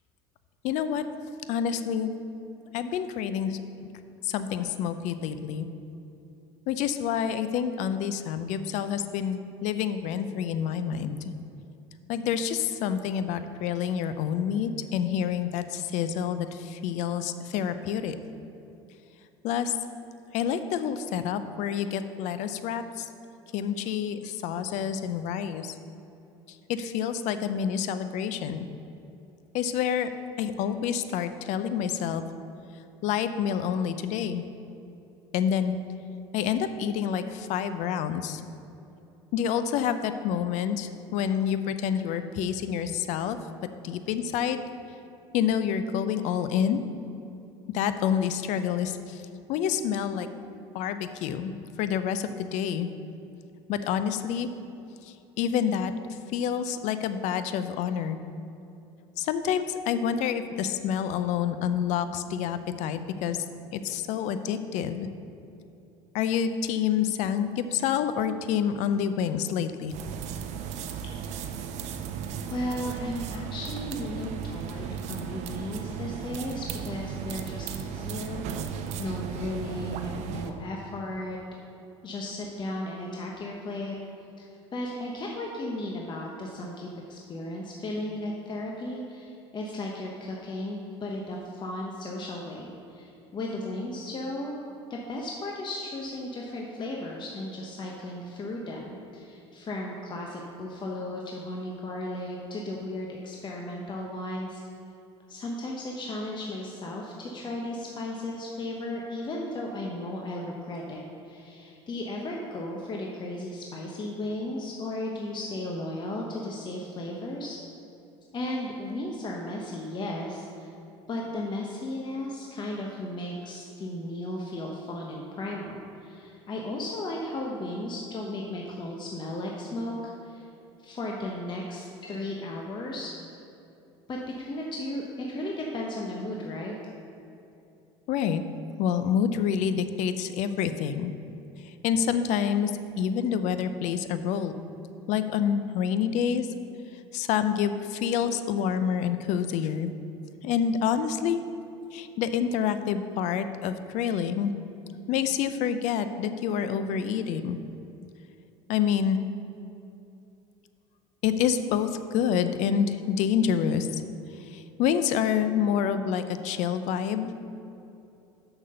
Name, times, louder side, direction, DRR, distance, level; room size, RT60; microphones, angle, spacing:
voice 1, 0.6-1.0 1.5-2.1 2.7-3.6 4.2-5.7 6.7-11.2 12.1-18.2 19.4-19.7 20.3-23.1 23.5-25.8 26.7-28.7 29.5-30.1 30.4-32.2 33.0-34.4 35.3-35.8 36.3-38.4 39.3-43.4 43.8-44.6 45.3-46.8 47.7-49.2 49.5-50.3 50.7-51.5 51.8-52.9 53.7-54.5 55.4-55.9 56.3-58.2 59.2-63.4 63.7-65.1 66.1-69.9 138.1-138.4 138.8-141.1 141.8-142.7 143.0-144.5 145.1-146.5 147.1-149.9 150.4-151.4 151.9-154.5 155.1-157.6 158.7-159.2 161.2-163.9 164.5-167.3, left 8 dB, 60° left, 11 dB, 0.6 m, -27 dB
sound 1, 69.9-80.5, right 7 dB, 60° right, 0.7 m, -36 dB
voice 2, 72.5-81.4 82.0-83.9 84.4-84.5 84.7-94.6 94.9-104.6 105.3-117.6 118.3-120.7 121.1-125.8 126.0-129.9 130.2-130.5 130.8-133.1 134.1-136.7, left 1 dB, 35° left, -1 dB, 1.1 m, -35 dB
6.4 x 6.0 x 6.7 m, 2.8 s
hypercardioid pair, 80°, 14 cm